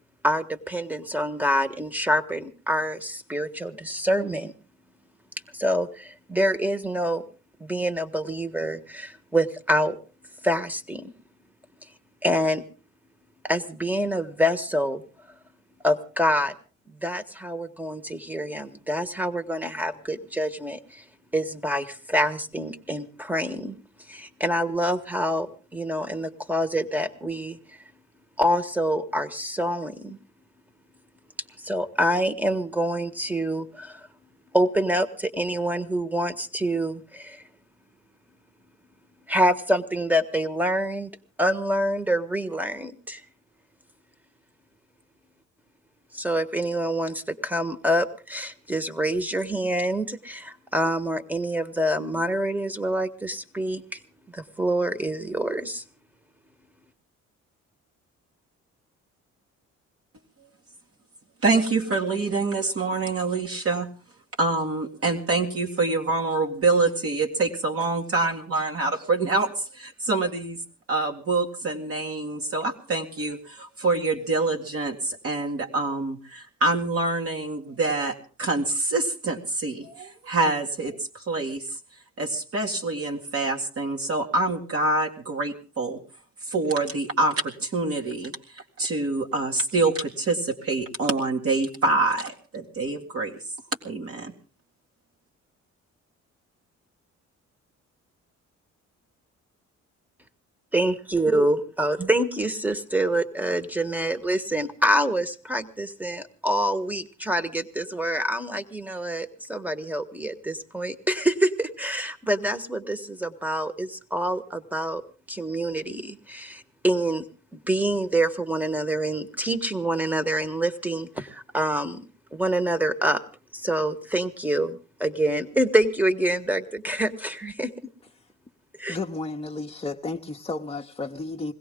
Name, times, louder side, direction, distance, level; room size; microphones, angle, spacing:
voice 1, 0.2-4.5 5.5-7.2 7.6-10.0 10.4-11.1 12.2-12.6 13.4-15.0 15.8-16.5 16.9-21.0 21.3-23.8 24.1-27.8 28.4-30.2 31.6-34.1 34.5-37.4 39.3-41.1 41.4-43.2 46.1-54.0 54.3-55.8 100.7-115.0 115.3-117.2 117.5-122.0 122.3-123.2 123.5-127.7 128.8-129.0, right 1 dB, 5° right, 1.5 m, -26 dB
voice 2, 61.4-63.9 64.4-70.6 70.9-81.8 82.2-86.0 86.5-93.4 93.8-94.3, right 3 dB, 50° right, 2.1 m, -26 dB
voice 3, 128.9-131.5, left 3 dB, 20° left, 1.0 m, -32 dB
22.0 x 16.5 x 3.8 m
cardioid pair, 90°, 30 cm